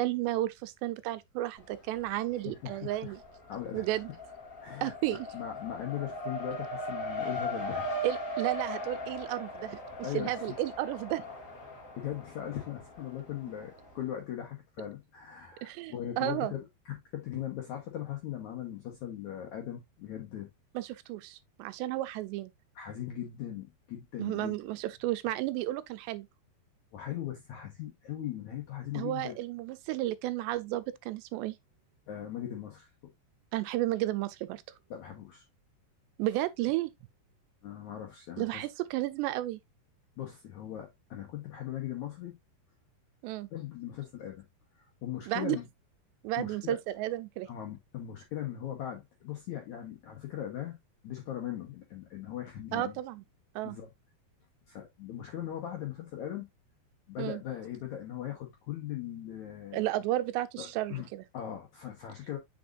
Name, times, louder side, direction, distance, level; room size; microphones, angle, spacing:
voice 1, 0.0-3.2 3.7-4.1 4.8-5.3 8.0-9.8 10.1-11.2 15.6-16.5 20.7-22.5 24.2-26.3 28.9-31.6 33.5-34.6 36.2-36.9 38.4-39.6 43.2-43.5 45.3-45.6 46.2-47.5 52.7-53.2 53.6-53.8 57.2-57.4 59.7-61.2, right 15 dB, 85° right, 2.8 m, -32 dB
Race car auto racing, 1.6-2.3 2.6-14.0, equal, 50° left, 0.9 m, -39 dB
voice 2, 2.4-3.2 3.5-4.0 4.6-4.9 5.3-7.8 10.0-10.5 12.0-20.5 22.7-24.5 26.9-29.4 32.1-33.1 34.9-35.4 37.6-38.6 40.2-42.3 43.5-44.4 44.8-45.7 46.4-46.8 47.5-50.8 51.0-52.9 53.6-53.9 54.7-56.5 57.1-59.8 60.6-61.1 61.3-62.4, left 11 dB, 70° left, 1.8 m, -39 dB
7.8 x 6.3 x 2.5 m
omnidirectional pair, 4.9 m